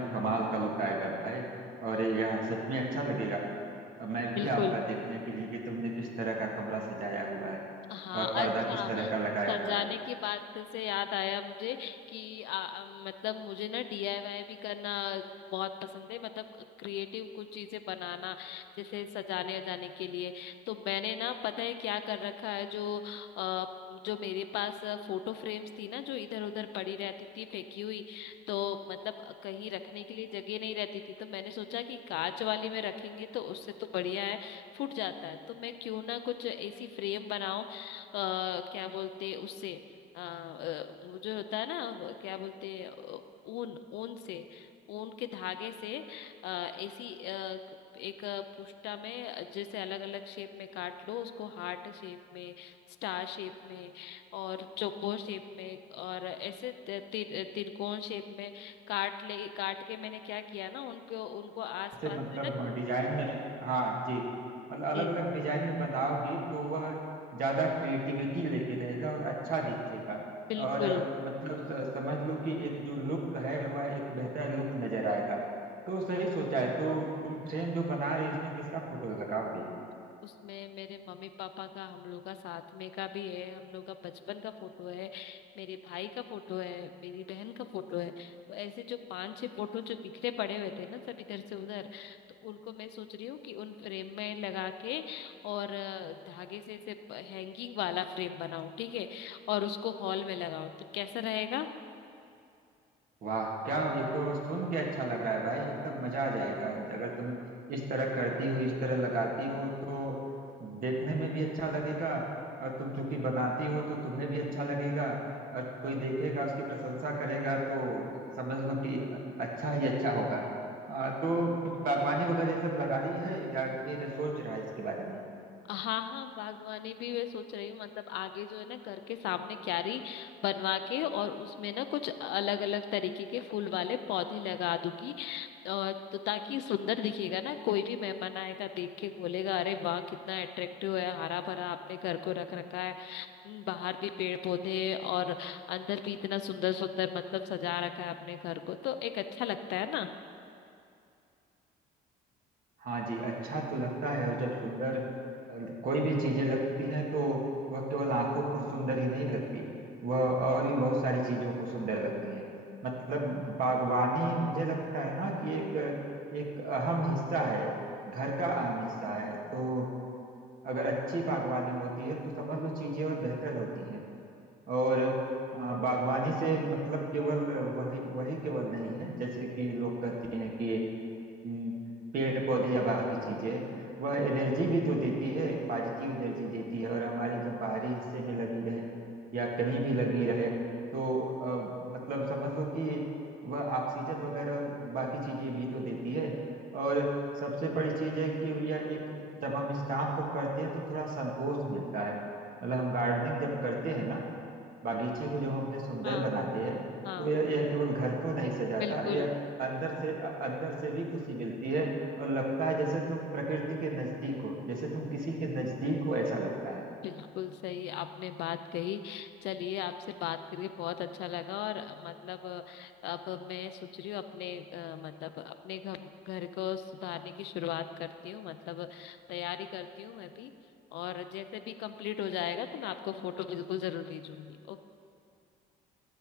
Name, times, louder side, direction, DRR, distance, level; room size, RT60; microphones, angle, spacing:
voice 1, 0.0-1.5 1.8-3.5 4.0-7.6 8.1-9.8 62.0-64.3 64.7-67.0 67.3-70.2 70.6-75.4 75.9-79.7 103.2-107.4 107.7-110.2 110.6-112.2 112.6-115.2 115.5-120.5 120.9-125.2 152.8-155.1 155.5-159.7 160.0-162.4 162.8-166.0 166.3-167.7 168.1-169.9 170.6-174.0 174.7-175.2 175.5-180.8 181.4-181.7 182.1-188.8 189.3-190.5 190.9-193.1 193.4-196.3 196.7-202.2 202.6-204.2 204.8-206.8 207.2-209.3 209.6-216.9, right 2 dB, 55° right, 0 dB, 2.1 m, -32 dB
voice 2, 4.3-4.8 7.9-9.1 9.5-15.2 15.5-16.4 16.8-39.8 40.1-47.6 47.9-52.7 53.0-62.5 64.9-65.2 70.5-71.1 80.2-92.2 92.4-101.7 125.7-150.1 206.0-206.3 207.0-207.3 208.8-209.3 217.0-219.9 220.2-230.5 230.9-234.8, left 11 dB, 85° left, 10 dB, 0.5 m, -36 dB
13.0 x 8.2 x 5.0 m, 2.5 s
cardioid pair, 110°, 17 cm